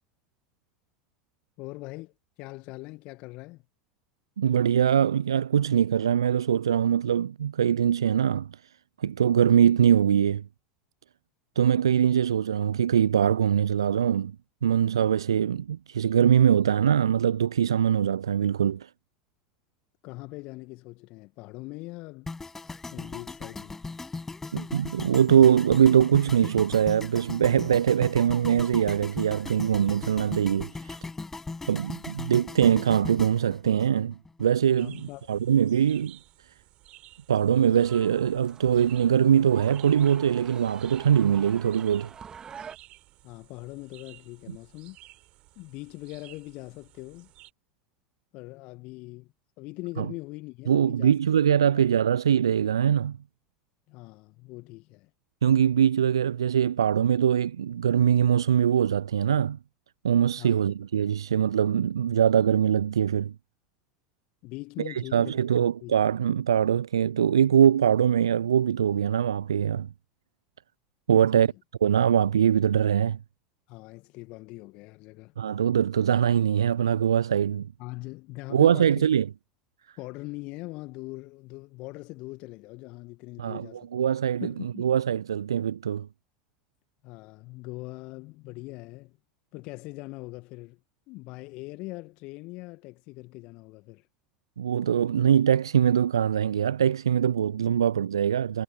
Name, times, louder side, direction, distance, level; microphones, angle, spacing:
voice 1, 1.6-2.1 2.4-3.6 20.0-22.3 22.9-23.8 34.8-35.3 43.2-45.0 45.6-47.3 48.3-49.3 49.6-51.2 51.7-52.0 53.9-55.1 60.4-60.6 64.4-65.9 71.1-71.5 73.7-75.3 77.8-79.0 80.0-83.9 84.4-84.9 87.0-89.2 89.5-90.8 91.1-94.1, left 23 dB, 50° left, 1.9 m, -41 dB
voice 2, 4.4-8.6 9.0-10.5 11.6-14.4 14.6-18.9 24.5-31.0 31.7-34.1 34.4-36.2 37.3-42.1 50.0-50.1 50.7-53.2 55.4-59.6 60.0-63.3 64.8-69.9 71.1-71.5 71.8-73.2 75.4-77.7 78.5-79.3 83.4-86.1 94.6-98.6, right 9 dB, 75° right, 0.5 m, -22 dB
sound 1, 22.3-34.4 34.7-35.0, left 3 dB, 15° left, 6.4 m, -39 dB
sound 2, 34.8-47.5, right 17 dB, 45° right, 3.9 m, -55 dB
sound 3, 37.5-42.8, right 7 dB, 25° right, 2.0 m, -46 dB
figure-of-eight pair, 75°, 3 cm